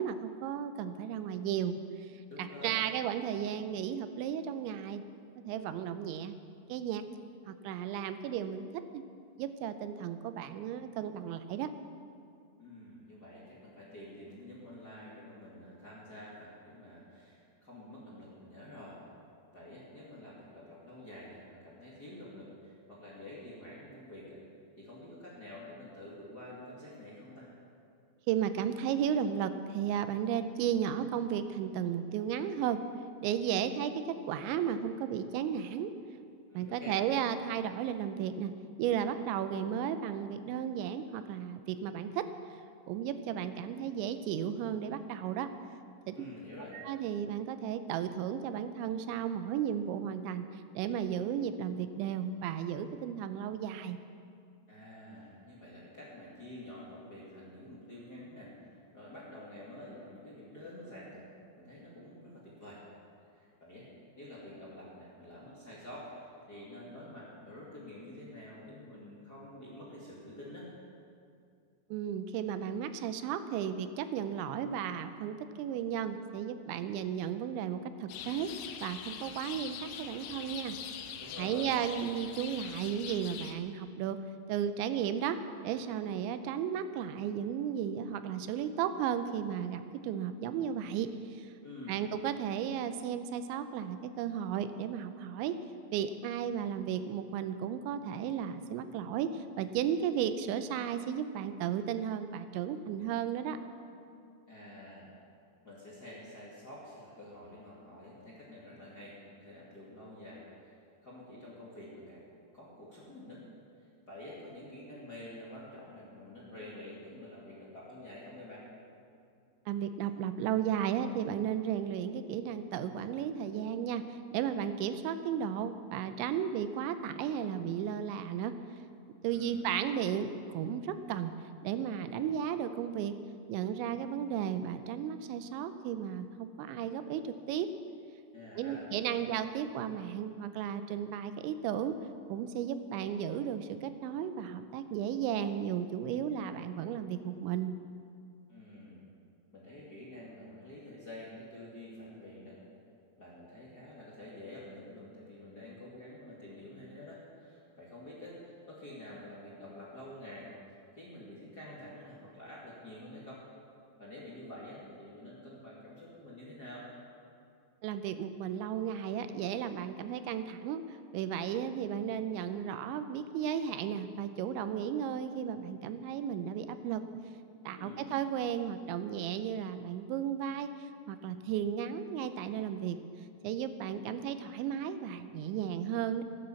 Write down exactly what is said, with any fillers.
mà không có cần phải ra ngoài nhiều. Đặt ra cái khoảng thời gian nghỉ hợp lý ở trong ngày, có thể vận động nhẹ, nghe nhạc hoặc là làm cái điều mình thích á, giúp cho tinh thần của bạn á cân bằng lại đó. Ừm, như vậy chắc là phải tìm thêm những cái nhóm online để mà mình, à, tham gia nè, để mà không bị mất động lực, mình nhớ rồi. Vậy á, nếu mà làm việc lặp lại lâu dài nè, mà cảm thấy thiếu động lực hoặc là dễ trì hoãn trong công việc á, thì không biết có cách nào để mình tự vượt qua được cảm giác này không ta? Khi mà cảm thấy thiếu động lực thì, à, bạn nên chia nhỏ công việc thành từng mục tiêu ngắn hơn để dễ thấy cái kết quả mà không có bị chán nản. Bạn Ừm, có nghe thể, hay. a, thay đổi lịch làm việc nè, như là bắt đầu ngày mới bằng việc đơn giản hoặc là việc mà bạn thích, cũng giúp cho bạn cảm thấy dễ chịu hơn để bắt đầu đó. Thỉnh Ừm, mình hiểu rồi. thoảng á thì bạn có thể tự thưởng cho bản thân sau mỗi nhiệm vụ hoàn thành để mà giữ nhịp làm việc đều và giữ cái tinh thần lâu dài. À, như vậy là cái cách mà chia nhỏ công việc thành những mục tiêu ngắn nè, rồi bắt đầu ngày mới bằng những cái việc đơn giản đó, mình thấy nó cũng rất là tuyệt vời. Vậy á, nếu làm việc độc lập nè, mà lỡ mắc sai sót thì nên đối mặt và rút kinh nghiệm như thế nào để mà mình không bị mất đi sự tự tin đó? Ừm, khi mà bạn mắc sai sót thì việc chấp nhận lỗi và phân tích cái nguyên nhân sẽ giúp bạn nhìn nhận vấn đề một cách thực tế và không có quá nghiêm khắc với bản thân nha. Đúng Hãy, rồi. a, ghi chú lại những gì mà bạn học được từ trải nghiệm đó để sau này á, tránh mắc lại những gì á, hoặc là xử lý tốt hơn khi mà gặp cái trường hợp giống như vậy. Bạn Ừm, cũng có thể, a, xem sai sót là cái cơ hội để mà học hỏi, vì ai mà làm việc một mình cũng có thể là sẽ mắc lỗi, và chính cái việc sửa sai sẽ giúp bạn tự tin hơn và trưởng thành hơn nữa đó. à, mình sẽ xem sai sót sẽ là cơ hội để mà học hỏi. Mình thấy cách này rất là hay, mình có thể áp dụng lâu dài, không chỉ trong công việc mà cả có cuộc sống mình nữa. Vậy á, có những kỹ năng mềm nào quan trọng nè mà mình nên rèn luyện để mà làm việc độc lập lâu dài không nha bạn? Làm việc độc lập lâu dài á, thì bạn nên rèn luyện cái kỹ năng tự quản lý thời gian nha, để mà bạn kiểm soát tiến độ và tránh bị quá tải hay là bị lơ là nữa. Tư duy Ừm, phản biện cũng rất cần để mà đánh giá được công việc, nhận ra cái vấn đề và tránh mắc sai sót khi mà không có ai góp ý trực tiếp. à, Kỹ ra là kỹ năng vậy. giao tiếp qua mạng hoặc là trình bày cái ý tưởng cũng sẽ giúp bạn giữ được sự kết nối và hợp tác dễ dàng, dù chủ yếu là bạn vẫn làm việc một mình. Ừm, mình thấy cái kỹ năng mà quản lý thời gian với tư duy phản biện đó là mình thấy khá là có thể dễ áp dụng luôn, tại vì mình đang cố gắng mà tìm hiểu hai cái đó đó. Vậy không biết á, có khi nào mà làm việc độc lập lâu ngày nè, khiến mình bị thấy căng thẳng nè, hoặc là áp lực nhiều hơn hay không? Và nếu bị như vậy á, thì mình nên cân bằng cảm xúc của mình như thế nào? Làm việc một mình lâu ngày á, dễ làm bạn cảm thấy căng thẳng. Vì vậy á, thì bạn nên nhận rõ biết cái giới hạn nè và chủ động nghỉ ngơi khi mà bạn cảm thấy mình đã bị áp lực. Tạo cái Ừm, thói quen hoạt động nhẹ như là bạn vươn vai hoặc là thiền ngắn ngay tại nơi làm việc sẽ giúp bạn cảm thấy thoải mái và nhẹ nhàng hơn.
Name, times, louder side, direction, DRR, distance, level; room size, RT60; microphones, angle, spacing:
voice 1, 0.0-2.1 2.4-5.0 5.4-6.3 6.7-7.0 7.5-9.0 9.4-11.7 28.3-32.8 33.2-35.9 36.5-38.5 38.8-42.3 42.9-45.5 46.1-46.2 46.7-54.0 71.9-78.5 78.8-80.8 81.4-84.2 84.5-85.4 85.6-91.5 91.9-95.6 95.9-103.6 119.7-128.6 129.2-131.3 131.6-133.1 133.5-137.7 138.6-142.0 142.3-147.8 167.8-170.8 171.1-177.0 177.7-180.7 181.1-183.0 183.4-186.2, right 9 dB, 90° right, 10 dB, 3.1 m, -34 dB
voice 2, 2.3-2.8 12.6-19.0 19.5-24.4 24.8-27.5 36.5-37.0 46.2-46.8 54.7-61.2 61.6-62.9 63.3-63.9 64.2-70.7 81.2-81.7 91.6-92.1 104.5-105.2 105.6-110.8 111.0-112.3 112.5-113.4 113.8-118.7 129.3-129.7 138.3-139.2 148.5-149.1 149.5-152.6 153.2-160.5 160.9-163.4 164.0-166.9 177.7-178.1, left 1 dB, 30° left, -7 dB, 1.9 m, -48 dB
sound 1, 78.1-83.6, left 8 dB, 85° left, 3.2 m, -43 dB
14.0 x 11.0 x 7.0 m, 2.3 s
omnidirectional pair, 5.2 m